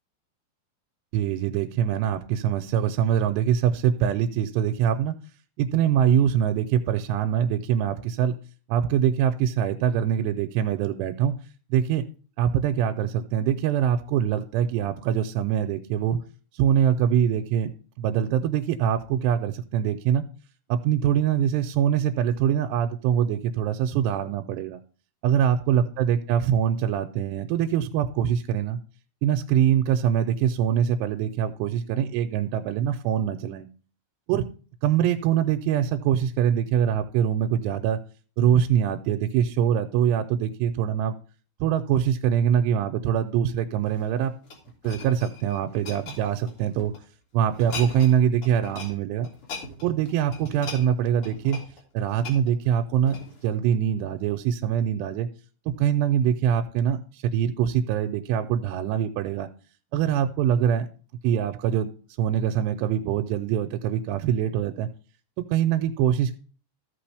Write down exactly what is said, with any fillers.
जी, जी। देखिए, मैं ना आपकी समस्या को समझ रहा हूँ। देखिए, सबसे पहली चीज़ तो देखिए आप ना इतने मायूस ना होएँ, देखिए परेशान ना होएँ। देखिए, मैं आपकी सल आपके देखिए आपकी सहायता करने के लिए देखिए मैं इधर बैठा हूँ। देखिए, आप पता है क्या कर सकते हैं? देखिए, अगर आपको लगता है कि आपका जो समय है देखिए वो सोने का कभी देखिए बदलता है, तो देखिए आपको क्या कर सकते हैं? देखिए ना, अपनी थोड़ी ना जैसे सोने से पहले थोड़ी ना आदतों को देखिए थोड़ा-सा सुधारना पड़ेगा। अगर आपको लगता है देखिए आप फ़ोन चलाते हैं, तो देखिए उसको आप कोशिश करें ना कि ना स्क्रीन का समय देखिए सोने से पहले देखिए आप कोशिश करें एक घंटा पहले ना फ़ोन ना चलाएँ। और कमरे को ना देखिए ऐसा कोशिश करें देखिए अगर आपके रूम में कुछ ज़्यादा रोशनी आती है, देखिए शोर है, तो या तो देखिए थोड़ा ना आप थोड़ा कोशिश करेंगे ना कि वहाँ पे थोड़ा दूसरे कमरे में अगर आप क कर सकते हैं वहाँ पे जा आप जा सकते हैं, तो वहाँ पे आपको कहीं न कहीं देखिए आराम भी मिलेगा। और देखिए आपको क्या करना पड़ेगा देखिए, रात में देखिए आपको ना जल्दी नींद आ जाए, उसी समय नींद आ जाए, तो कहीं न कहीं देखिए आपके ना शरीर को उसी तरह ही देखिए आपको ढालना भी पड़ेगा। अगर आपको लग रहा है कि आपका जो सोने का समय कभी बहुत जल्दी होता है, कभी काफ़ी लेट हो जाता है, तो कहीं न कहीं कोशिश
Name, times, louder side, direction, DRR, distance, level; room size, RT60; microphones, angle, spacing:
voice 1, 1.1-5.1 5.6-8.4 8.7-11.4 11.7-12.1 12.4-16.2 16.5-20.2 20.7-24.8 25.2-28.8 29.2-33.7 34.3-34.5 34.8-38.0 38.4-41.2 41.6-44.3 44.8-46.9 47.3-49.3 49.8-51.6 51.9-53.2 53.4-55.3 55.7-59.5 59.9-60.9 61.2-61.9 62.2-64.9 65.4-66.4, right 9 dB, 90° right, 6 dB, 2.7 m, -23 dB
sound 1, 43.8-47.0 47.5-48.2 48.4-48.9 49.2-53.5 54.1-54.2, left 3 dB, 40° left, 2.7 m, -40 dB
14.0 x 5.7 x 3.4 m, 0.38 s
omnidirectional pair, 4.8 m